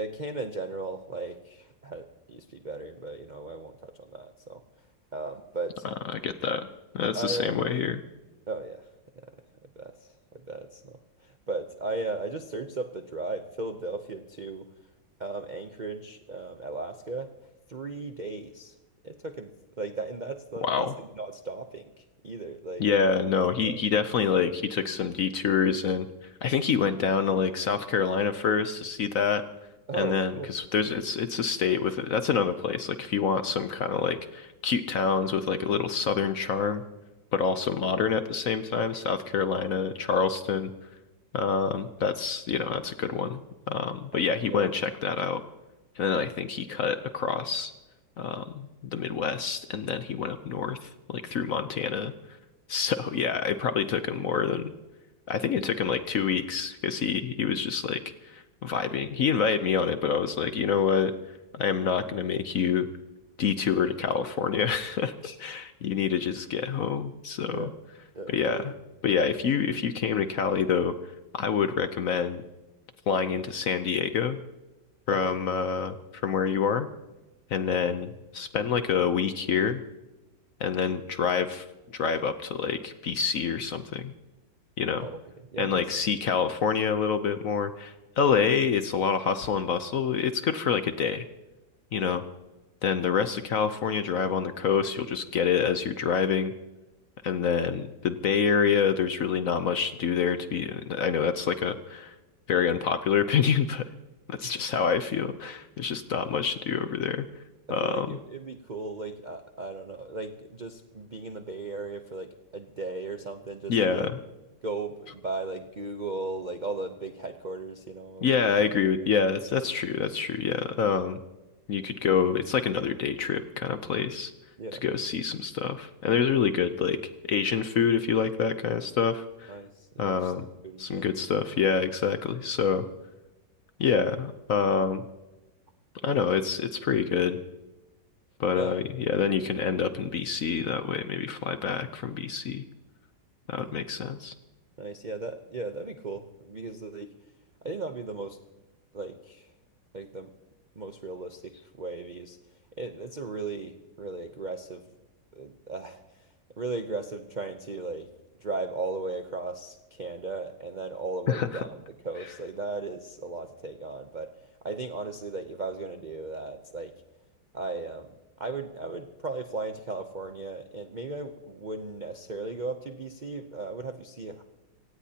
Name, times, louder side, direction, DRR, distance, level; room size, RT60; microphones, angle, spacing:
voice 1, 0.0-4.6 5.1-5.9 7.1-7.5 8.5-9.3 9.6-14.7 15.2-17.3 17.7-18.7 19.0-19.5 19.8-22.9 23.6-23.8 29.9-30.5 44.1-44.7 65.2-65.4 67.5-67.8 68.1-68.7 75.1-75.3 85.0-85.2 85.5-86.1 91.9-92.2 104.4-104.7 107.7-114.1 114.6-118.6 124.6-124.8 129.5-130.3 130.6-131.3 132.8-132.9 134.0-134.1 134.7-134.8 138.5-138.7 143.6-143.8 144.8-147.1 147.6-148.4 148.9-149.5 149.9-150.3 150.8-152.4 152.8-154.8 155.3-156.3 156.6-158.1 158.4-166.9 167.5-168.1 168.4-174.4, right 3 dB, 65° right, 7 dB, 0.4 m, -36 dB
voice 2, 6.1-6.7 6.9-8.0 20.6-20.9 22.8-26.1 26.4-29.4 30.0-36.8 37.3-40.7 41.3-43.4 43.7-45.4 46.0-47.7 48.2-52.1 52.7-54.7 55.3-61.1 61.5-62.9 63.4-65.1 65.4-67.7 68.3-68.7 69.0-70.9 71.3-72.4 73.1-74.4 75.1-76.0 76.2-76.9 77.5-79.8 80.6-81.7 81.9-84.1 84.8-85.1 85.6-91.2 91.9-92.2 92.8-96.5 97.2-102.1 102.5-103.8 104.3-107.3 107.7-108.2 113.7-114.2 118.2-121.2 121.7-124.3 124.8-127.0 127.2-129.5 130.0-130.5 130.8-132.9 133.8-135.0 136.0-137.4 138.4-142.6 143.5-144.3 161.3-161.6, left 6 dB, 60° left, 10 dB, 0.9 m, -27 dB
26.0 x 17.5 x 2.9 m, 1.1 s
omnidirectional pair, 2.0 m